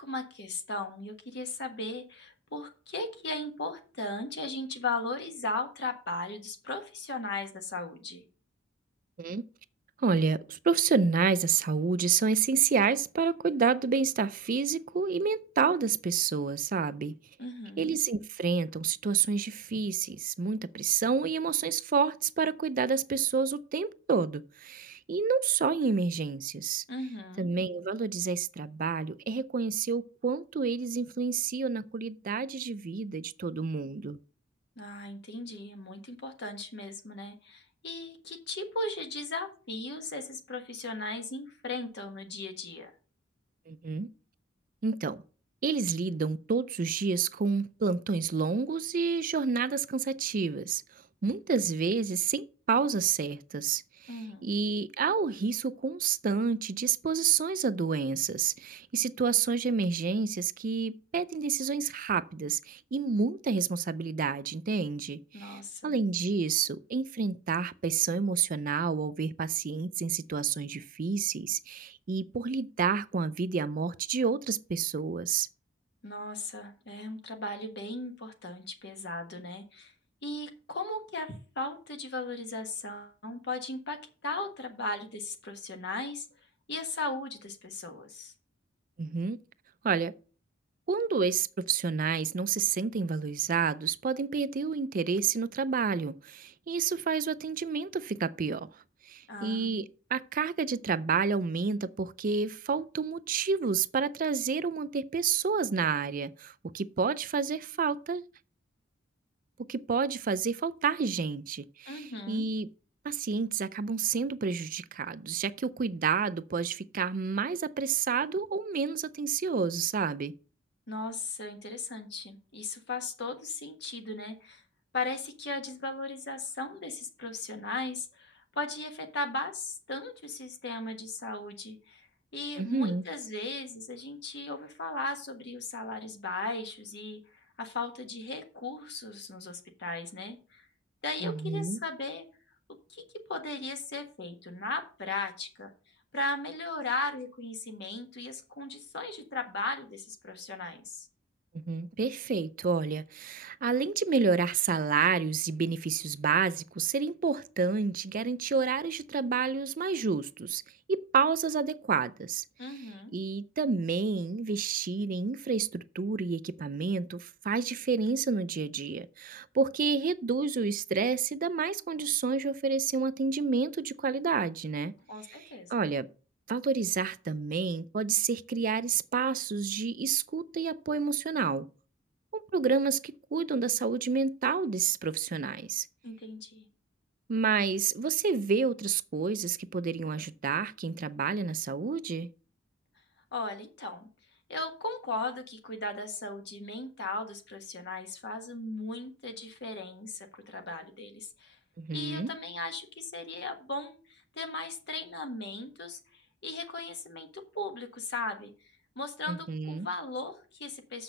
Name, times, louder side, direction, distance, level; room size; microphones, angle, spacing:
voice 1, 0.0-8.2 17.4-17.9 26.9-27.5 34.8-42.9 54.1-54.5 65.3-66.0 76.0-79.9 80.2-86.3 86.7-88.3 99.3-99.8 111.9-112.4 120.9-124.6 124.9-132.1 132.3-137.2 137.6-140.6 141.0-142.2 142.9-145.7 146.1-151.1 162.6-163.1 175.1-175.8 186.0-186.7 193.3-194.1 194.5-201.6 201.9-204.0 204.4-208.5 208.9-211.0, left 2 dB, 60° left, 1.5 m, -37 dB
voice 2, 10.0-17.1 17.8-26.8 27.4-34.2 43.7-44.1 44.8-45.2 45.6-50.8 51.2-75.5 89.0-89.4 89.8-90.1 90.9-98.7 99.1-108.3 109.6-112.7 113.0-120.3 132.6-133.0 141.2-141.8 151.7-160.6 160.9-162.4 163.1-174.9 175.3-175.4 175.7-176.1 176.5-181.7 182.3-185.9 187.3-192.3 201.8-202.3 209.3-209.9, right 5 dB, 45° right, 0.4 m, -29 dB
7.0 x 6.0 x 6.5 m
head